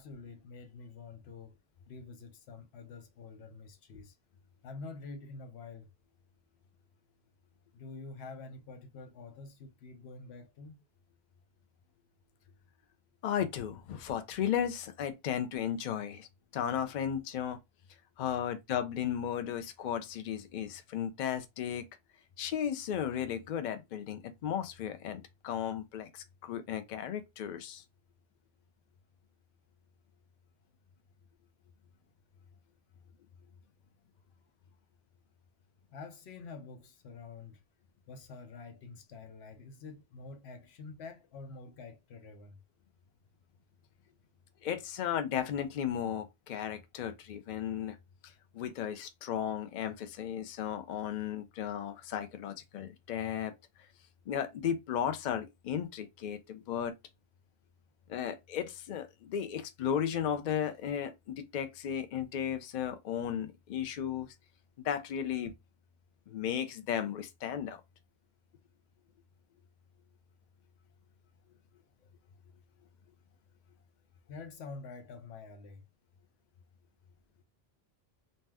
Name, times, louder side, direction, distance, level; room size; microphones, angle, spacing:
voice 1, 0.0-1.6 1.9-4.1 4.6-5.9 7.7-10.8 35.9-37.6 38.1-42.6 74.3-75.8, left 4 dB, 85° left, 0.9 m, -47 dB
voice 2, 13.2-16.3 16.5-17.6 18.2-21.9 22.4-27.8 44.6-48.0 48.5-53.5 54.3-56.9 58.1-64.3 64.8-65.5 66.3-67.8, left 9 dB, 55° left, 0.6 m, -35 dB
2.7 x 2.1 x 3.4 m
omnidirectional pair, 1.1 m